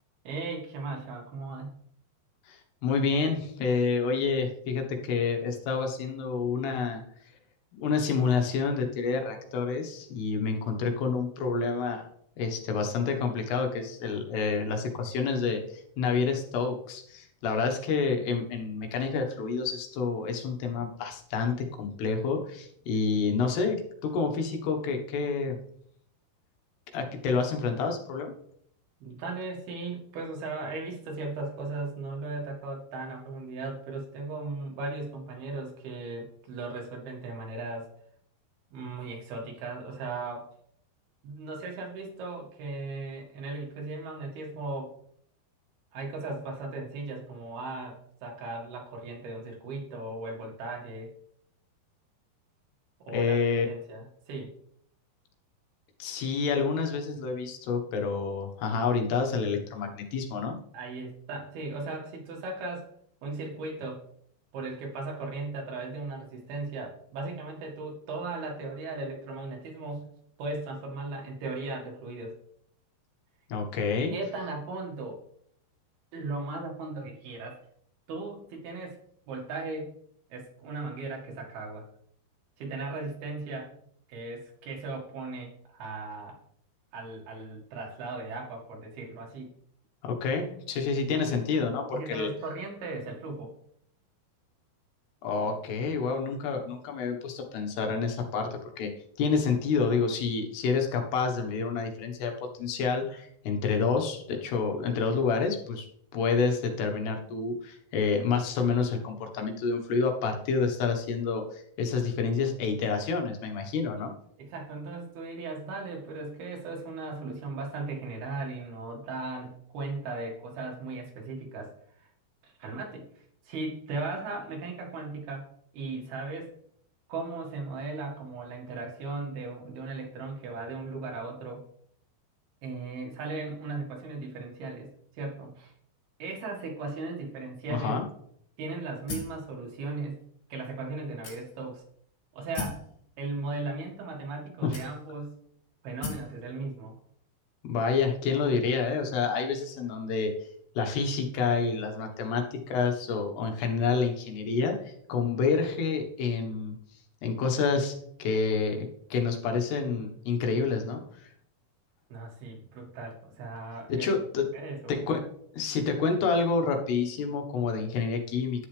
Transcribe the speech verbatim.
Hey, ¿qué más, Seba? ¿Cómo vas? Muy bien. Eh, oye, fíjate que estaba haciendo una, una simulación de teoría de reactores y me encontré con un problema este, bastante complicado que es el, eh, las ecuaciones de Navier-Stokes. La verdad es que en, en mecánica de fluidos esto es un tema bastante complejo y no sé, tú como físico, ¿qué, qué, a qué te lo has enfrentado ese problema? Dale, sí, pues, o sea, he visto ciertas cosas, no lo he atacado tan a profundidad, pero sí tengo mm, varios compañeros que lo resuelven de maneras muy exóticas. O sea, no sé si has visto que en el electricidad y magnetismo hay cosas bastante sencillas como ah, sacar la corriente de un circuito o el voltaje o la Eh, resistencia. Sí. Sí, algunas veces lo he visto, pero, ajá, orientadas al electromagnetismo, ¿no? Ahí está. Sí, o sea, si tú sacas un circuito por el que pasa corriente a través de una resistencia, básicamente tú toda la teoría del electromagnetismo puedes transformarla en teoría de fluidos. Ok. ¿Qué tan a fondo? Lo más a fondo que quieras. Tú, si tienes voltaje, es una manguera que saca agua. Si tienes resistencia, es que se opone a, al, al traslado de agua, por decirlo así. Ok, sí, sí, sí, tiene sentido, ¿no? Si Porque tenés el... corriente, es el flujo. Ok, wow, nunca, nunca me había puesto a pensar en esa parte, porque tiene sentido, digo, si, si eres capaz de medir una diferencia de potencial entre dos, de hecho, entre dos lugares, pues puedes determinar tú eh, más o menos el comportamiento de un fluido a partir de estar haciendo esas diferencias e iteraciones, me imagino, ¿no? Exacto, entonces tú dirías, dale, pero es que eso es una solución bastante general y no dan cuenta de cosas muy específicas. Cálmate. Si te vas a mecánica cuántica y sabes cómo se modela como la interacción de, un de un electrón que va de un lugar a otro, eh, salen unas ecuaciones diferenciales, ¿cierto? Esas ecuaciones diferenciales Ajá. tienen las mismas soluciones que las ecuaciones de Navier-Stokes. O sea, el modelamiento matemático de ambos fenómenos es el mismo. Vaya, ¿quién lo diría, eh? O sea, hay veces en donde la física y las matemáticas o, o en general la ingeniería converge en, en cosas que, que nos parecen increíbles, ¿no? No, sí, brutal. O sea, De es hecho, te, te eso. cue- si te cuento algo rapidísimo como de ingeniería química,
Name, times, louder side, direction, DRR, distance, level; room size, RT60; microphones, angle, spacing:
voice 1, 0.3-1.7 29.0-37.9 38.7-40.5 41.2-44.9 45.9-51.1 53.0-53.4 53.7-54.5 60.7-62.9 63.2-64.0 64.5-70.1 70.4-72.4 74.1-75.2 76.1-77.6 78.1-79.0 79.3-80.0 80.3-81.9 82.6-83.7 84.1-86.4 86.9-89.5 91.2-91.4 91.9-93.5 114.4-121.7 122.0-122.1 122.4-123.0 123.5-126.5 127.1-131.6 132.6-134.9 135.1-135.7 136.2-138.0 138.6-140.2 140.5-141.8 142.3-142.9 143.2-145.4 145.8-147.0 162.1-164.2 164.5-165.1, right 3 dB, 70° right, 0 dB, 3.9 m, -37 dB
voice 2, 2.5-7.0 7.7-12.1 12.4-25.6 26.9-28.3 53.1-53.7 56.0-60.6 73.5-74.1 90.0-92.3 95.2-98.9 99.2-105.9 106.1-114.1 137.7-138.0 144.6-144.7 147.6-150.3 150.8-156.8 157.2-161.3 163.9-164.5 164.9-165.3 165.5-168.7, left 5 dB, 85° left, 3 dB, 3.5 m, -28 dB
sound 1, 139.1-139.4 140.2-140.3 141.2-141.8 142.6-142.9 143.8-143.9 144.7-145.3 146.0-146.3, left 4 dB, 65° left, 4.8 m, -37 dB
11.0 x 9.2 x 3.4 m, 0.66 s
omnidirectional pair, 4.6 m